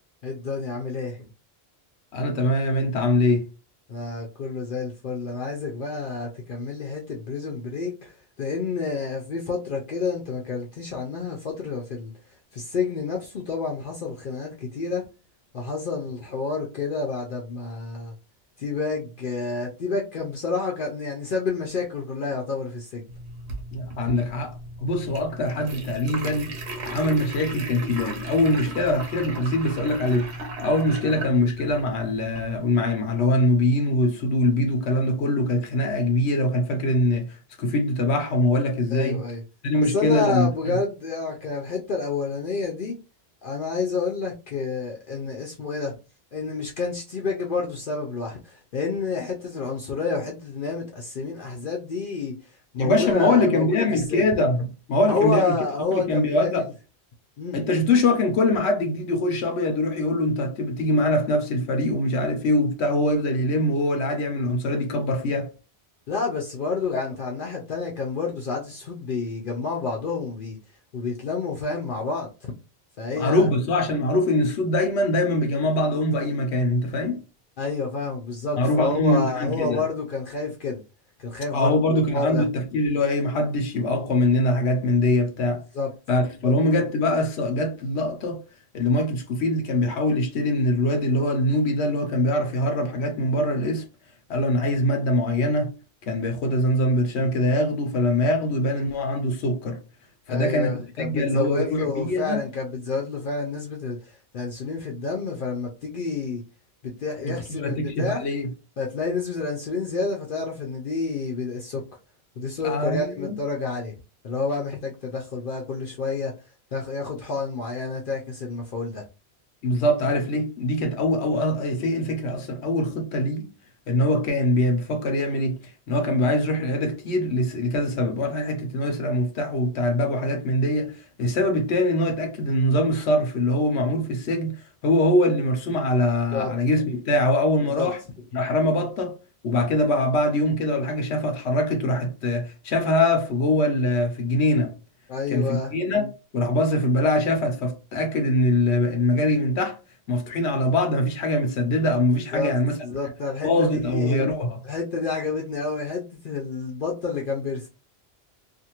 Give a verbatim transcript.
ايه الدنيا عامل ايه؟ انا تمام، انت عامل ايه؟ انا كله زي الفل. انا عايزك بقى تكمل لي حته بريزون بريك، لان في فتره كده انت ما كلمتنيش عنها. فتره في ال... في السجن نفسه طبعا حصل خناقات كتيره، وحصل حوار كده بعد ما تي باج تي باج كان بصراحه كان يعني سبب المشاكل كلها يعتبر في السجن. عندك حق. بص، هو اكتر حد تقريبا عمل مشاكل كان في بالي. اول مشكله هحكي لك بالتفصيل بس اقول لك عليه. اول مشكله كان مشكله مع ال قول معايا مع اللي هو النوبيين والسود والبيض والكلام ده كله. كانت خناقه كبيره وكان فاكر ان سكوفيد تبعهم، واقول لك ازاي. ايوه ايوه. تاني بس مشكله انا لما بجد يعني كان الحته الاولانيه دي، انا عايز اقول لك آه، ان اسمه ايه ده، ان مش كانش تي باجي برضه السبب لوحده، لان حته العنصريه وحته ان هي متقسمين احزاب دي يا باشا، ما هو اللي موجوده كان موجوده في بيعمل السجن. كده ما هو اللي كان هو بيعمل كده هو اللي هو كان كان بيوزع. بيعمل. مم. انت شفتوش؟ هو كان كل ما حد جديد يخش ابيض يروح يقول له انت هت- تيجي معانا في نفس الفريق ومش عارف ايه وبتاع، هو يفضل يلم وهو اللي قاعد يعمل العنصريه دي يكبر فيها. لا بس برضه يعني على الناحيه التانيه كان برضه ساعات السود بيجمعوا بعضهم وبي... وبيتلموا فاهم مع بعض. معروف، فهي. بس هو عشان معروف ان السود دايما دايما بيجمعوا بعضهم في اي مكان، انت فاهم. ايوه فاهمك بالظبط. معروف عنهم فهو من زمان هو كده. برضه كان خايف كده، كان خايف اه، هو برضه من برضو كان الحوار عنده ده. التفكير اللي هو ايه، محدش يبقى اقوى مننا، حاجات من دي بتاع. بالظبط. بس فالهم جت بقى الص- جت اللقطه اللي مايكل سكوفيلد كان بيحاول يشتري من الواد اللي هو النوبي ده، اللي هو كان بيعرف يهرب حاجات من بره الاسم. قال له انا عايز ماده معينه، كان بياخدها زي نظام برشام كده ياخده، فلما ياخده يبان ان هو عنده السكر. فده كانت ايوه كانت الحجه اللي هو بتزود يروح له فعلا، بيها. كانت بتزود له فعلا نسبة ال- الانسولين في الدم، فلما بتيجي بت- يحسب الدكتوره تكشف البتاع، عليه. فتلاقي نسبة الانسولين زيادة، فتعرف ان دي بال- السكر، ودي سكر يعني من ايوه، الدرجة عالية، اللي هو بقى محتاج تدخل بقى كل شوية، تاخ- ياخد حقن معينة تعكس المفعول ده. بالظبط. عارف ليه؟ دي كانت اول اول في الفكره اصلا، اول خطه ليه. ان هو كان بي- بيفكر يعمل ايه. ان هو كان بيبقى عايز يروح العياده كتير لس- لكذا سبب. اول حاجه حته ان هو يسرق مفتاح وبتاع الباب وحاجات من دي. السبب التاني ان هو يتاكد ان نظام الصرف اللي هو معمول في السجن هو هو اللي مرسوم على على بالظبط جسم بتاعه. هو اول ما راح بالظبط. راح رمى بطه، وبعد كده بقى بعد يوم كده ولا حاجه شافها اتحركت وراحت. شافها في جوه ال- في الجنينه. كان في ايوه الجنينه وراح بص في البلاعه شافها، فتاكد ان ال- المجاري من تحت مفتوحين على بعض، مفيش حاجه متسدده او مفيش حاجه يعني بالظبط مثلا بالظبط. الحتة باظت او دي غيروها. الحتة دي عجبتني قوي، حتة البطة اللي كان بيرسم.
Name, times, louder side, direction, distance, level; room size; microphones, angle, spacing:
voice 1, 0.2-1.2 3.9-12.1 12.5-15.0 15.5-18.1 18.6-23.0 38.9-39.4 39.9-42.9 43.4-46.0 46.3-52.4 52.7-54.2 55.1-56.7 57.4-57.6 66.1-70.6 70.9-72.5 73.0-73.5 77.6-80.8 81.2-81.9 82.1-82.4 85.7-85.9 86.4-86.5 100.3-106.4 106.8-108.2 108.8-111.8 112.4-113.9 114.2-116.3 116.7-119.0 136.3-136.5 137.7-137.9 145.1-145.7 152.3-152.5 152.8-154.2 154.6-157.7, left 4 dB, 60° left, 0.7 m, -29 dB
voice 2, 2.1-3.5 23.7-26.5 26.9-30.3 30.6-39.2 39.6-40.8 52.8-55.6 55.9-56.7 57.5-65.5 73.2-77.2 78.6-79.8 81.5-85.6 86.1-88.4 88.7-93.8 94.3-95.7 96.1-99.8 100.3-102.4 107.2-108.5 112.6-113.4 119.6-123.5 123.9-125.6 125.9-134.6 134.8-138.0 138.3-139.1 139.4-144.7 145.3-149.8 150.1-152.8 153.4-154.6, left 1 dB, 85° left, 1.0 m, -23 dB
sound 1, 23.1-32.6, right 1 dB, 80° right, 1.0 m, -36 dB
2.5 x 2.5 x 2.8 m
omnidirectional pair, 1.1 m